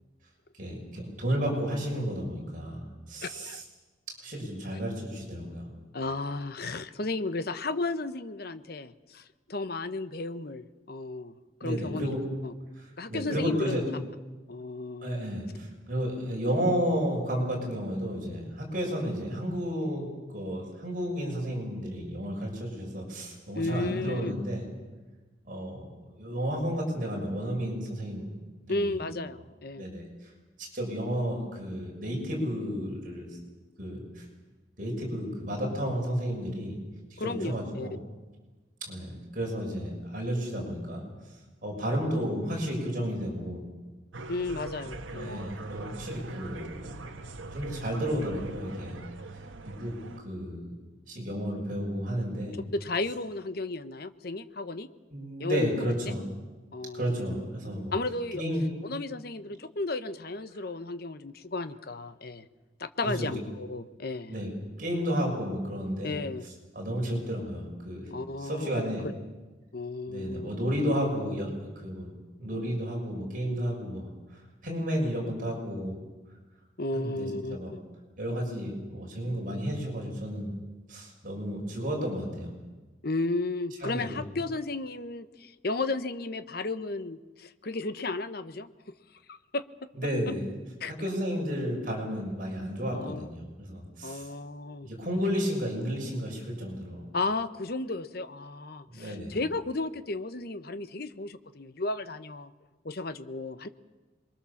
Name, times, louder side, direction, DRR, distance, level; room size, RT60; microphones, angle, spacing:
voice 1, 0.5-3.6 4.2-5.7 11.6-12.2 12.8-13.8 15.0-24.6 25.5-25.8 26.1-28.3 28.6-29.0 29.7-30.3 30.6-33.4 33.8-34.2 34.8-36.8 37.1-37.9 38.8-41.0 41.6-43.6 45.1-46.9 47.5-49.0 49.6-50.7 51.1-52.6 55.1-56.2 56.9-57.9 58.3-58.7 63.0-63.3 64.3-64.5 64.8-66.2 66.7-68.1 68.4-69.1 70.1-72.1 72.4-76.0 76.9-77.7 78.2-80.5 80.9-82.5 83.8-84.2 89.9-90.4 90.9-94.3 94.8-97.1 98.9-99.4, equal, 45° right, -1 dB, 6.6 m, -32 dB
voice 2, 3.2-3.6 5.9-12.1 12.4-12.5 13.0-13.8 14.5-15.3 23.5-24.3 28.7-29.8 37.2-37.9 44.3-45.4 52.7-54.9 55.4-55.8 56.1-56.2 56.7-57.3 57.9-58.4 58.8-62.5 62.8-64.3 66.0-66.5 68.1-68.9 69.7-70.5 76.8-77.8 83.0-88.7 89.3-89.6 90.8-90.9 92.9-93.3 94.0-94.9 97.1-102.5 102.8-103.7, left 3 dB, 55° left, 12 dB, 1.0 m, -34 dB
sound 1, 44.1-50.2, right 2 dB, 90° right, 1.5 m, -41 dB
27.0 x 22.5 x 7.2 m, 1.2 s
head